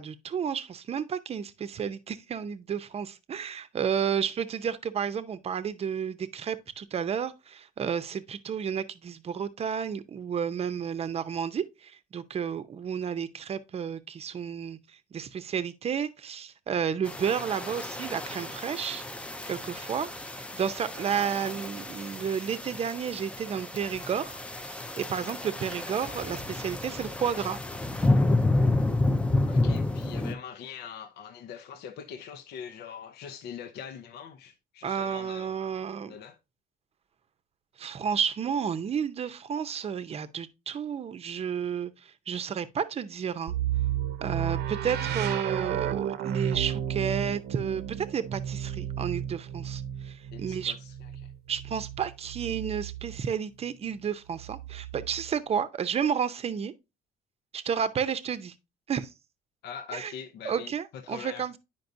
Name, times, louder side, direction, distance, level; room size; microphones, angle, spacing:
voice 1, 0.0-14.8 15.1-19.0 19.5-20.1 20.5-24.4 24.7-27.6 34.8-36.1 37.8-43.5 44.2-50.7 51.5-56.7 57.5-58.5 58.9-59.1 59.9-60.1 60.4-61.6, right 7 dB, 35° right, 0.7 m, -31 dB
sound 1, 17.0-30.3, left 2 dB, 5° left, 0.5 m, -30 dB
voice 2, 29.5-35.5 35.9-36.4 50.3-51.3 59.6-61.5, left 7 dB, 75° left, 0.7 m, -43 dB
sound 2, 43.5-53.3 54.3-55.3, right 10 dB, 75° right, 0.7 m, -33 dB
9.3 x 5.2 x 2.6 m
cardioid pair, 110°, 17 cm